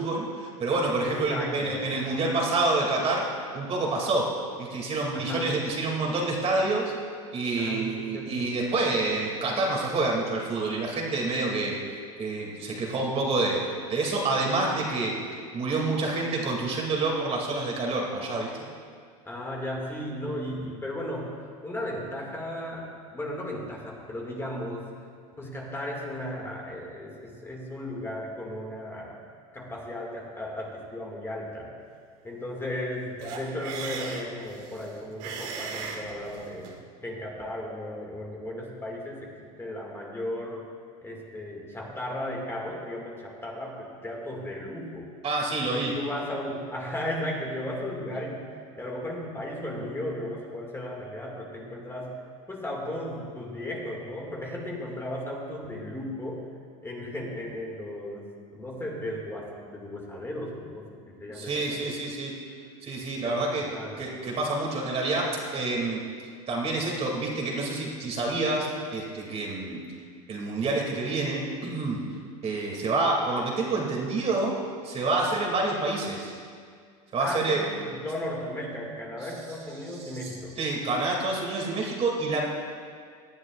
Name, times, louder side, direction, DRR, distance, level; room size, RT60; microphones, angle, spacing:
voice 1, 0.0-3.3 3.5-6.9 7.3-11.8 12.2-13.6 13.9-15.1 15.5-18.7 45.2-46.0 61.3-62.4 62.8-63.7 64.0-66.0 66.5-69.8 70.3-72.0 72.4-74.6 74.8-76.4 77.1-77.6 80.0-80.3 80.6-82.4, right 3 dB, 35° right, -2 dB, 2.5 m, -28 dB
voice 2, 1.0-2.0 5.1-5.5 7.6-8.6 19.2-24.9 25.4-29.2 29.5-31.7 32.2-36.6 37.0-40.7 41.0-45.1 45.7-48.5 48.8-52.2 52.5-56.4 56.8-61.9 63.2-64.1 77.2-80.6, left 1 dB, 15° left, -2 dB, 2.1 m, -35 dB
sound 1, 33.2-36.8, right 5 dB, 70° right, 1.6 m, -38 dB
18.0 x 11.0 x 2.5 m, 2.1 s
hypercardioid pair, 100°, 18 cm